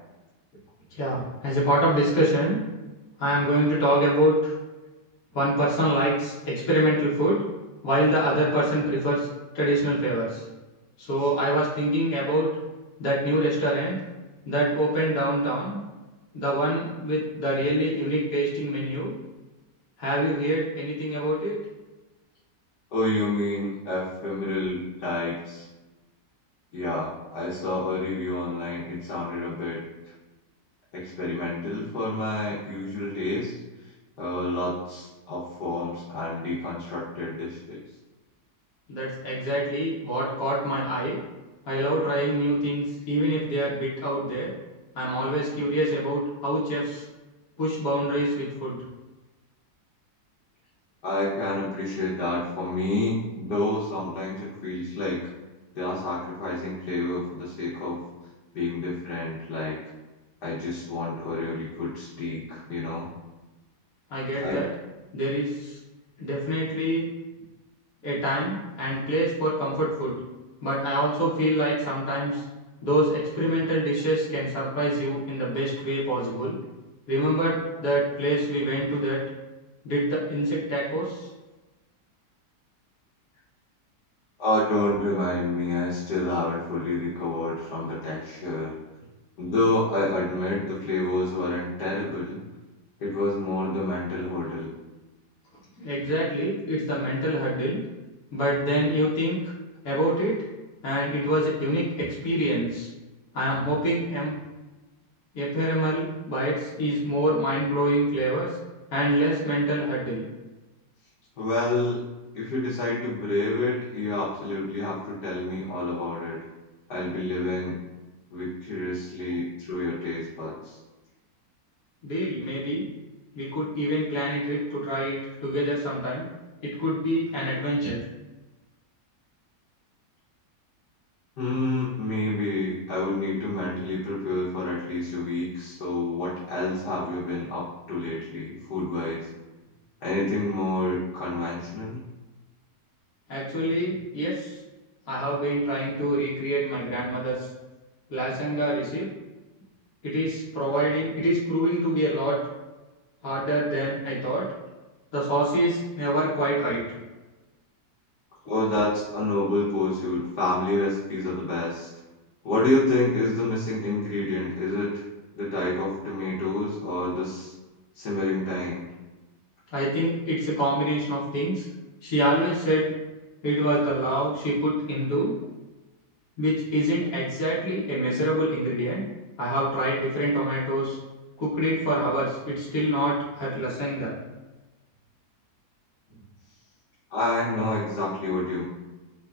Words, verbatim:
Yeah, as a part of discussion, I am going to talk about one person likes experimental food while the other person prefers traditional flavors. So I was thinking about that new restaurant that opened downtown, the one with the really unique tasting menu. Have you heard anything about it? Oh, you mean ephemeral delights? Yeah, I saw a review online. It sounded a bit experimental for my usual taste. Uh, lots of forms and deconstructed dishes. That's exactly what caught my eye. I love trying new things even if they are a bit out there. I'm always curious about how chefs push boundaries with food. I can appreciate that. For me, though, sometimes it feels like they are sacrificing flavor for the sake of being different. Like, I just want a really good steak, you know? I get I that. There is definitely a time and place for comfort food, but I also feel like sometimes those experimental dishes can surprise you in the best way possible. Remember that place we went to that did the insect tacos? uh, don't remind me. I still haven't fully recovered from the texture. Though I admit the flavors weren't terrible, it was more the mental hurdle. Exactly, it's the mental hurdle, but then you think about it and it was a unique experience. I am hoping em- ephemeral bites is more mind-blowing flavors and less mental hurdle. Well, if you decide to brave it, you absolutely have to tell me all about it. I'll be living vicariously through your taste buds. Deal, maybe we could even plan a trip to try it together sometime. It could be an adventure. Hmm, maybe I would need to mentally prepare for at least a week. So, what else have you been up to lately, food-wise? Anything more conventional? Actually, yes, I have been trying to recreate my grandmother's lasagna recipe. It is providing it is proving to be a lot harder than I thought. The sauce is never quite right. Oh, that's a noble pursuit. Family recipes are the best. What do you think is the missing ingredient? Is it the type of tomatoes or the s- simmering time? I think it's a combination of things. She always said it was the love she put into, which isn't exactly a measurable ingredient. I have tried different tomatoes, cooked it for hours. It's still not her lasagna. I know exactly what you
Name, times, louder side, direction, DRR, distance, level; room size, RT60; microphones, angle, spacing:
voice 1, 0.9-2.6 3.2-4.5 5.3-7.4 7.8-9.3 9.5-10.4 11.0-12.5 13.0-14.0 14.5-15.8 16.3-19.1 20.0-21.6 38.9-41.2 41.6-44.5 44.9-47.0 47.6-48.8 64.1-64.7 65.1-65.8 66.2-67.1 68.0-70.2 70.6-72.4 72.8-76.6 77.1-79.2 79.8-81.3 95.8-97.8 98.3-99.5 99.8-100.4 100.8-102.9 103.3-104.3 105.3-108.6 108.9-110.2 122.0-122.8 123.3-126.3 126.6-128.0 143.3-144.6 145.1-147.5 148.1-149.1 150.0-152.4 153.2-154.5 155.1-156.8 169.7-171.7 172.0-172.9 173.4-175.4 176.4-179.0 179.4-181.0 181.4-184.1, right 1 dB, 60° left, -7 dB, 1.2 m, -25 dB
voice 2, 22.9-25.7 26.7-29.8 30.9-33.5 34.2-37.8 51.0-55.2 55.7-58.0 58.5-59.8 60.4-63.1 64.4-64.6 72.2-72.3 84.4-88.7 89.4-92.4 93.0-94.7 111.4-112.0 112.3-116.4 116.9-117.8 118.3-120.8 131.4-139.3 140.0-142.0 158.4-161.9 162.4-165.0 165.4-167.5 167.9-168.8 187.1-188.6, left 2 dB, 75° left, -9 dB, 1.4 m, -28 dB
3.5 x 3.0 x 2.3 m, 1.1 s
omnidirectional pair, 1.8 m